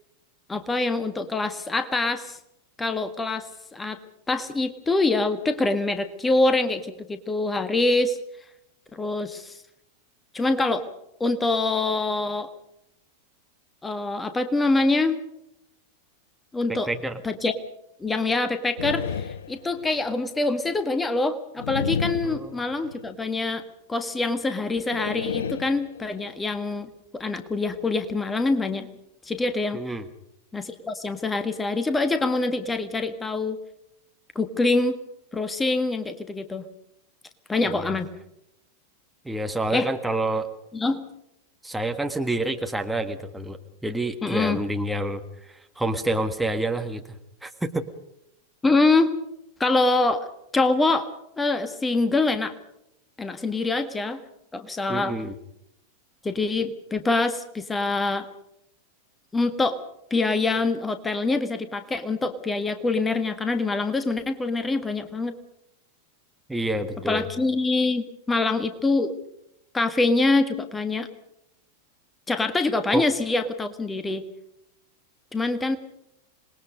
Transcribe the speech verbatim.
apa yang untuk kelas atas. Kalau kelas atas itu ya udah Grand Mercure yang kayak gitu-gitu, Haris. Terus cuman kalau untuk uh, apa itu namanya? Untuk backpacker. Budget yang ya backpacker itu kayak homestay homestay itu banyak loh. Apalagi kan Malang juga banyak kos yang sehari-sehari itu kan banyak yang anak kuliah-kuliah di Malang kan banyak. Jadi ada yang hmm. ngasih kos yang sehari-sehari. Coba aja kamu nanti cari-cari tahu, googling, browsing yang kayak gitu-gitu. Banyak iya. kok aman. Iya, soalnya eh. kan kalau no? saya kan sendiri ke sana gitu kan. Jadi mm-hmm. ya mending yang homestay-homestay aja lah gitu. mm-hmm. Kalau cowok eh, single enak enak sendiri aja, nggak usah. Mm-hmm. Jadi bebas, bisa untuk biaya hotelnya bisa dipakai untuk biaya kulinernya, karena di Malang itu sebenarnya kulinernya banyak banget. Iya betul. Apalagi Malang itu kafenya juga banyak. Jakarta juga banyak oh. sih, aku tahu sendiri. Cuman kan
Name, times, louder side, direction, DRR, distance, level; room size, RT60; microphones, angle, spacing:
voice 1, 0.5-2.4 2.8-3.5 3.7-4.0 4.3-8.2 8.9-9.6 10.3-10.8 11.2-12.5 13.8-15.2 16.5-16.9 17.2-17.6 18.0-23.6 23.9-28.9 29.3-29.8 30.5-33.6 34.4-35.0 35.3-36.6 37.5-38.1 39.7-39.9 40.7-41.0 44.2-44.6 48.6-49.2 49.6-50.3 50.5-51.1 51.4-52.5 53.2-54.2 54.5-55.1 56.2-58.3 59.3-59.8 60.1-65.3 67.1-69.1 69.7-71.1 72.3-74.2 75.3-75.8, left 3 dB, 10° left, 9 dB, 1.7 m, -25 dB
voice 2, 16.7-17.2 22.2-22.6 29.7-30.1 37.6-37.9 39.3-40.5 41.6-47.8 54.9-55.3 66.5-67.3 72.9-73.1, right 2 dB, 5° right, 5 dB, 1.6 m, -28 dB
sound 1, 18.8-20.1 21.6-23.1 24.8-26.4, left 6 dB, 65° left, 0.8 m, -32 dB
26.5 x 20.5 x 5.3 m, 0.80 s
figure-of-eight pair, 90°, 0 cm